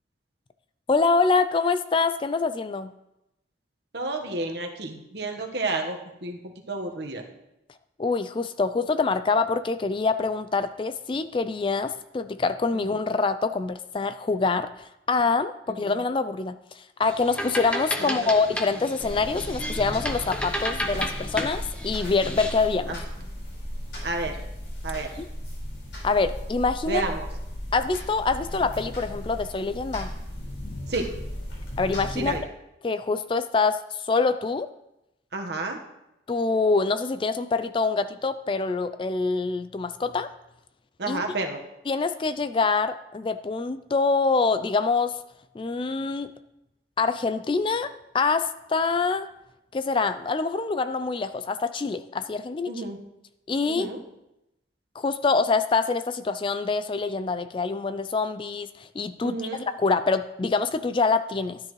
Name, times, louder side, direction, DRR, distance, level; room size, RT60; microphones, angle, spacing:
voice 1, 0.9-2.9 8.0-23.0 26.0-27.0 27.7-30.1 31.8-32.4 32.8-34.7 36.3-40.3 41.1-41.2 41.9-45.1 45.5-46.3 47.0-49.3 49.7-52.8 53.5-53.9 55.0-61.6, left 4 dB, 25° left, 12 dB, 0.3 m, -25 dB
voice 2, 3.9-6.4 6.7-7.2 12.7-12.9 15.9-16.0 18.0-18.3 22.9-23.0 24.0-24.4 24.8-25.1 26.9-27.3 30.9-31.1 32.2-32.4 35.3-35.8 41.0-41.6 52.7-53.0 53.7-54.0 59.2-59.6, right 3 dB, 65° right, 2 dB, 1.3 m, -30 dB
sound 1, 17.0-22.7, equal, 5° left, 0.8 m, -33 dB
sound 2, 19.0-32.4, equal, 80° left, 4.7 m, -36 dB
13.0 x 9.6 x 3.1 m, 0.89 s
head